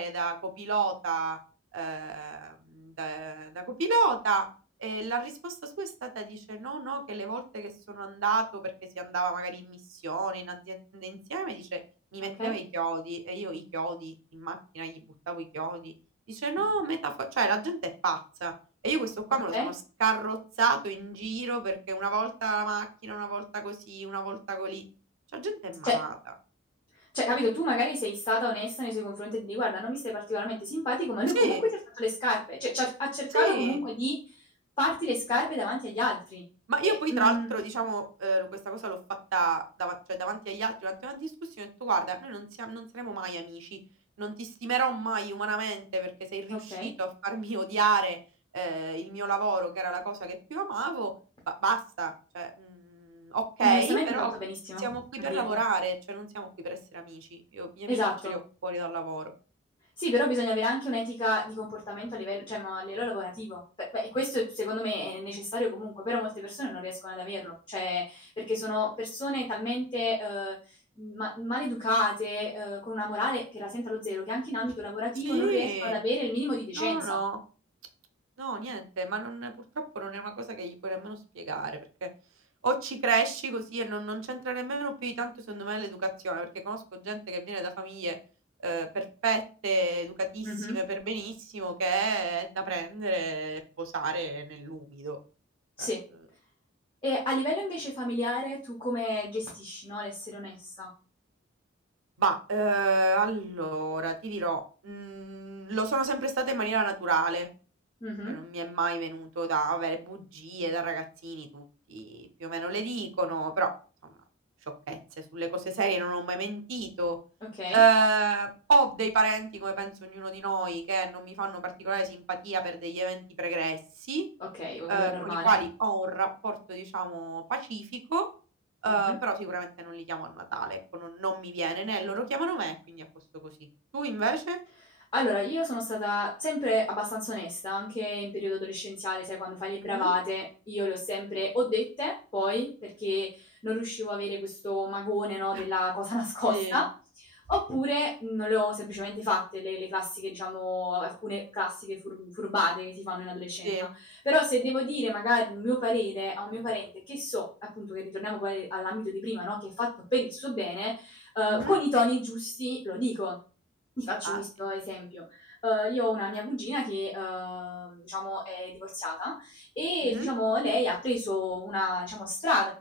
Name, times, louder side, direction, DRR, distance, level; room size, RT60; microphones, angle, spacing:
voice 1, 0.0-1.4 1.7-4.5 4.8-11.8 12.1-15.9 16.3-18.5 18.8-19.7 20.0-24.9 25.3-26.1 31.3-31.6 33.3-33.8 36.7-39.0 39.3-41.3 41.6-43.7 44.2-48.2 48.5-51.1 51.5-54.3 54.8-59.3 75.3-76.0 76.7-77.4 78.4-82.1 82.6-88.2 88.6-95.2 95.8-95.9 102.2-107.5 108.3-111.6 111.9-113.7 114.0-114.1 114.9-117.2 117.7-123.8 124.1-124.3 124.9-128.3 128.8-133.1 133.4-133.5 133.9-134.6 139.8-140.1 145.5-145.6 146.5-146.8 153.6-153.9 161.5-161.8 164.2-164.4 170.0-170.3, right 3 dB, 85° right, 7 dB, 0.5 m, -30 dB
voice 2, 27.1-31.7 32.0-34.2 34.8-36.4 36.8-37.5 46.5-46.9 53.6-54.9 55.2-55.6 57.9-58.4 60.0-63.6 63.9-70.6 71.0-77.2 90.4-90.8 95.8-96.0 97.0-100.9 108.0-108.4 117.6-117.8 124.4-125.5 128.9-129.1 135.1-146.9 147.2-153.7 154.0-157.5 157.8-163.4 164.0-172.7, left 1 dB, 25° left, -2 dB, 0.5 m, -30 dB
3.2 x 2.5 x 2.3 m, 0.36 s
head